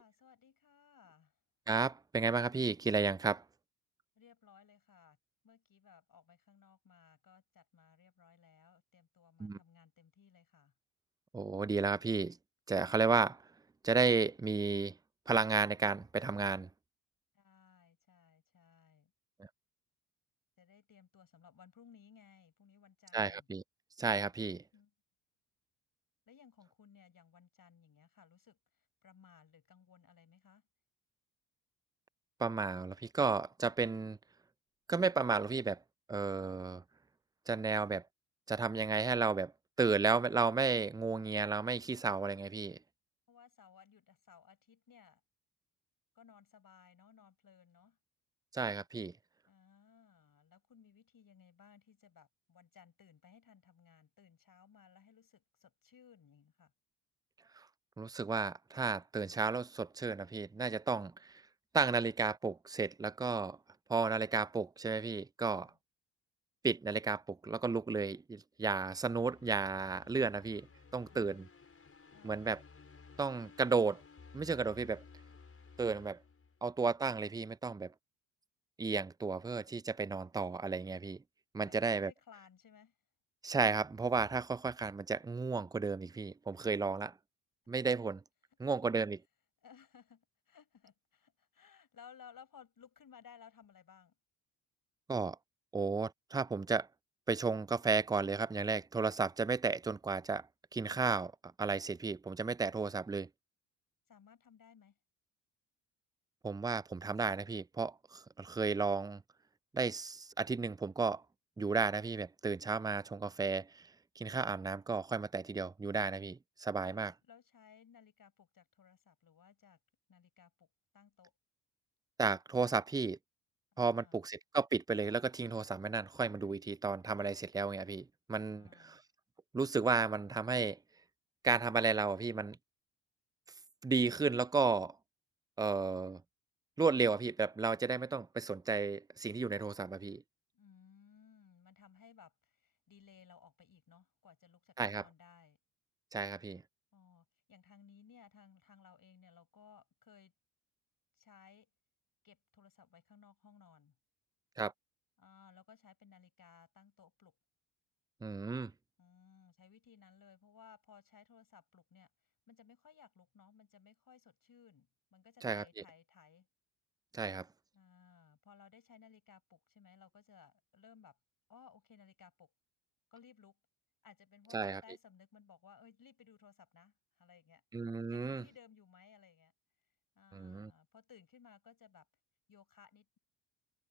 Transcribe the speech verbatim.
ค่ะสวัสดีค่ะครับเป็นไงบ้างครับพี่กินอะไรยังครับเรียบร้อยเลยค่ะเมื่อกี้แบบออกไปข้างนอกมาก็จัดมาเรียบร้อยแล้วเตรียมตัวมาอืมทำงานเต็มที่เลยค่ะโอ้โฮดีแล้วครับพี่จะเขาเรียกว่าจะได้มีพลังงานในการไปทำงานใช่ใช่ใช่จะได้เตรียมตัวสำหรับวันพรุ่งนี้ไงพรุ่งนี้วันจันทร์ใช่ครับพี่ใช่ครับพี่อืมแล้วอย่างของคุณเนี่ยอย่างวันจันทร์อย่างเงี้ยค่ะรู้สึกประหม่าหรือกังวลอะไรไหมคะประหม่าเหรอพี่ก็จะเป็นก็ไม่ประหม่าหรอกพี่แบบเอ่อจะแนวแบบจะทำยังไงให้เราแบบตื่นแล้วมเราไม่งัวเงียเราไม่ขี้เซาอะไรเงี้ยพี่เพราะว่าเสาร์วันหยุดเสาร์อาทิตย์เนี่ยก็นอนสบายเนาะนอนเพลินเนาะใช่ครับพี่อาแล้วคุณมีวิธียังไงบ้างที่จะแบบวันจันทร์ตื่นไปให้ทันทำงานตื่นเช้ามาแล้วให้รู้สึกสดชื่นอย่างเงี้ยค่ะ รู้สึกว่าถ้าตื่นเช้าแล้วสดชื่นนะพี่น่าจะต้องตั้งนาฬิกาปลุกเสร็จแล้วก็พอนาฬิกาปลุกใช่ไหมพี่ก็ปิดนาฬิกาปลุกแล้วก็ลุกเลยยอย่า snooze อย่าเลื่อนนะพี่ต้องตื่นเหมือนแบบต้องกระโดดไม่เชิงกระโดดพี่แบบตื่นแบบเอาตัวตั้งเลยพี่ไม่ต้องแบบเอียงตัวเพื่อที่จะไปนอนต่ออะไรเงี้ยพี่มันจะได้แบบค่อยๆคลานใช่ไหมใช่ครับเพราะว่าถ้าค่อยๆคลานมันจะง่วงกว่าเดิมอีกพี่ผมเคยลองแล้วไม่ได้ผล ง่วงกว่าเดิมอีกแล้วแล้วแล้วพอลุกขึ้นมาได้แล้วทำอะไรบ้างก็โอ้โฮถ้าผมจะไปชงกาแฟก่อนเลยครับอย่างแรกโทรศัพท์จะไม่แตะจนกว่าจะกินข้าวออะไรเสร็จพี่ผมจะไม่แตะโทรศัพท์เลยสามารถทำได้ไหมผมว่าผมทำได้นะพี่เพราะคเคยลองได้สอาทิตย์หนึ่งผมก็อยู่ได้นะพี่แบบตื่นเช้ามาชงกาแฟกินข้าวอาบน้ำก็ค่อยมาแตะทีเดียวอยู่ได้นะพี่สบายมากแล้วแล้วใช้นาฬิกาปลุกจากโทรศัพท์หรือว่าจากนาฬิกาปลุกตั้งโต๊ะจากโทรศัพท์พี่พอมันอาปลุกเสร็จก็ปิดไปเลยแล้วก็ทิ้งโทรศัพท์ไว้นั่นค่อยมาดูอีกทีตอนทำอะไรเสร็จแล้วเงี้ยพี่มันอารู้สึกว่ามันทำให้การทำอะไรเราอะพี่มันดีขึ้นแล้วก็เอ่อรวดเร็วอะพี่แบบเราจะได้ไม่ต้องไปสนใจสิ่งที่อยู่ในโทรศัพท์อะพี่อืมมันทำให้แบบดีเลย์เราออกไปอีกเนาะกว่าจะลุกจากใช่ครับที่นอนได้ใช่ครับพี่อ๋ออย่างทางนี้เนี่ยทางทางเราเองเนี่ยเราก็เคยใช้เก็บโทรศัพท์ไว้ข้างนอกห้องนอนครับอาแล้วก็ใช้เป็นนาฬิกาตั้งโต๊ะปลุก อืมอืมใช้วิธีนั้นเลยเพราะว่าพอใช้โทรศัพท์ปลุกเนี่ยมันจะไม่ค่อยอยากลุกเนาะมันจะไม่ค่อยสดชื่นมันก็จะไถใช่ครับพี่ๆๆใช่ครับอาพอเราได้ใช้นาฬิกาปลุกใช่ไหมเราก็จะเริ่มแบบอ้อโอเคนาฬิกาปลุกก็รีบลุกอาจจะเป็นเพราะจิตใต้ใช่ครับพี่สำนึกมันบอกว่าเฮ้ยรีบไปดูโทรศัพท์นะอะไรอย่างเงี้ยอืยังอยู่มที่เดิมอยู่ไหมอะไรอย่างเงี้ยออืมาพอตื่นขึ้นมาก็จะแบบโยคะนิด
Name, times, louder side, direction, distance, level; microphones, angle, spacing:
voice 1, 0.0-1.3 4.2-5.2 5.4-10.7 17.3-19.1 20.6-23.5 24.7-24.9 26.3-30.6 43.3-45.2 46.2-48.0 49.5-56.7 71.1-71.5 72.1-72.5 81.6-83.0 88.6-88.7 89.6-94.2 104.1-105.0 116.8-119.8 120.1-121.3 123.7-124.2 128.5-129.1 140.5-145.6 146.9-150.3 151.1-151.7 152.2-154.0 155.2-157.4 159.0-162.1 162.5-166.5 167.7-171.2 171.5-172.5 173.1-173.6 174.0-177.6 178.1-179.5 180.2-182.1 182.5-183.2, left 7 dB, 50° left, 7.2 m, -61 dB
voice 2, 1.7-3.4 9.4-9.6 11.3-12.4 12.7-13.4 13.8-15.0 15.3-16.7 23.1-23.6 24.0-24.6 32.4-34.2 34.9-35.8 36.1-36.8 37.5-38.0 38.5-39.5 39.8-42.8 48.5-49.1 58.0-61.4 61.7-63.6 63.9-65.7 66.6-70.7 70.9-71.5 72.2-72.6 73.2-74.0 74.3-75.0 75.8-76.2 76.6-77.9 78.8-81.2 81.5-82.1 83.4-87.1 87.7-88.2 88.6-89.2 95.1-95.4 95.7-96.9 97.3-100.5 100.7-101.3 101.6-103.3 106.4-109.2 109.7-111.2 111.6-113.8 114.2-117.1 122.2-123.2 123.8-129.0 129.5-130.8 131.4-132.6 133.8-134.9 135.6-136.2 136.8-140.2 144.8-145.0 146.1-146.6 154.6-154.7 158.2-158.7 165.4-165.6 167.1-167.5 174.5-174.8 177.7-178.4 180.3-180.7, right 4 dB, 10° right, 0.4 m, -33 dB
sound 1, 68.7-77.0, left 5 dB, 30° left, 4.9 m, -58 dB
supercardioid pair, 65°, 42 cm